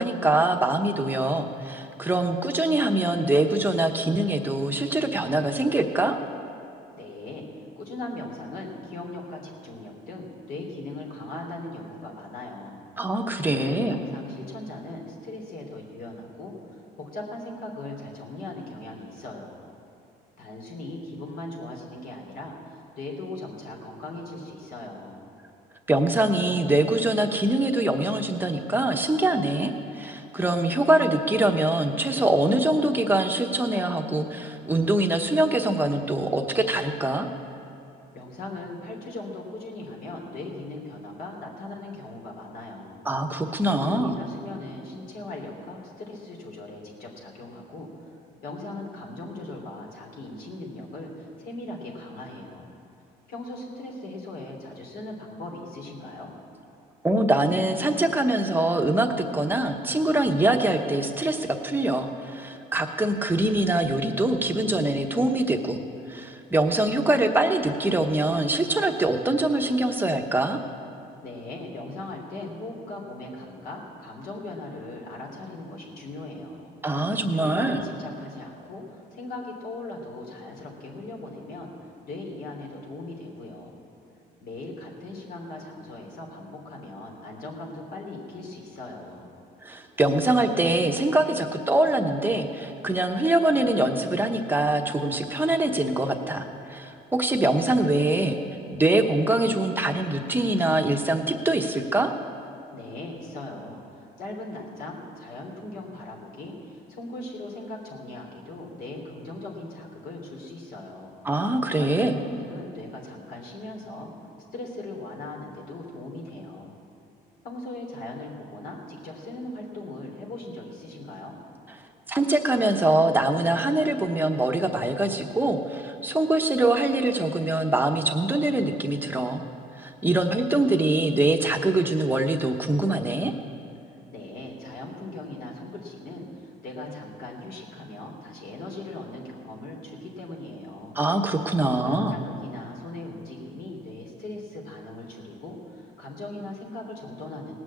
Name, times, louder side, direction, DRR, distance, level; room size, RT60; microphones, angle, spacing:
voice 1, 0.0-6.2 13.0-14.0 25.9-37.3 43.0-44.1 57.0-65.8 66.1-70.6 76.8-77.8 89.6-98.4 98.7-102.1 111.2-112.2 122.1-129.4 129.8-133.3 140.9-142.1, right 2 dB, 10° right, 4 dB, 1.1 m, -24 dB
voice 2, 6.9-12.8 13.5-19.7 20.4-25.2 38.1-43.0 43.7-47.9 48.4-52.7 53.3-56.3 71.2-76.7 77.3-81.7 82.0-83.8 84.4-89.3 102.7-111.2 111.7-114.1 114.5-116.7 117.4-121.4 134.1-141.0 141.7-147.6, left 2 dB, 60° left, -1 dB, 3.1 m, -39 dB
18.5 x 6.2 x 8.4 m, 2.9 s
cardioid pair, 110°, 17 cm